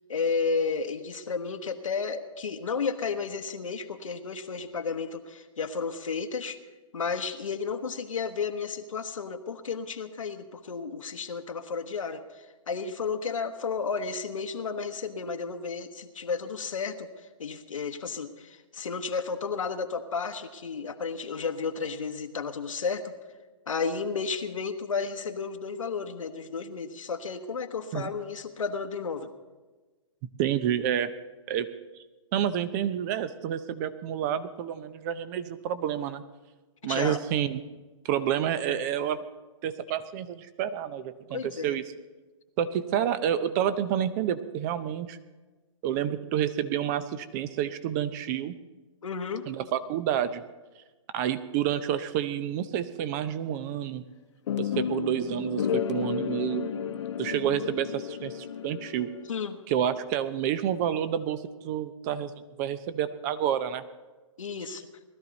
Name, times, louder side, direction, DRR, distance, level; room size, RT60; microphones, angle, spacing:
voice 1, 0.1-6.6 6.9-12.2 12.7-17.1 17.4-23.2 23.7-29.3 36.8-37.2 41.3-41.8 49.0-49.5 59.3-59.6 64.4-64.9, left 5 dB, 90° left, 5 dB, 1.2 m, -32 dB
voice 2, 30.4-31.1 31.5-31.7 32.3-36.2 36.8-37.6 38.0-39.2 39.6-41.8 42.6-45.2 45.8-48.6 49.5-50.4 51.1-54.0 54.6-56.6 57.2-59.1 59.7-62.3 62.6-63.8, right 10 dB, 35° right, 13 dB, 0.7 m, -29 dB
sound 1, 54.5-59.6, left 8 dB, 60° left, 1.0 m, -32 dB
19.0 x 13.0 x 4.1 m, 1.3 s
hypercardioid pair, 140°, 16 cm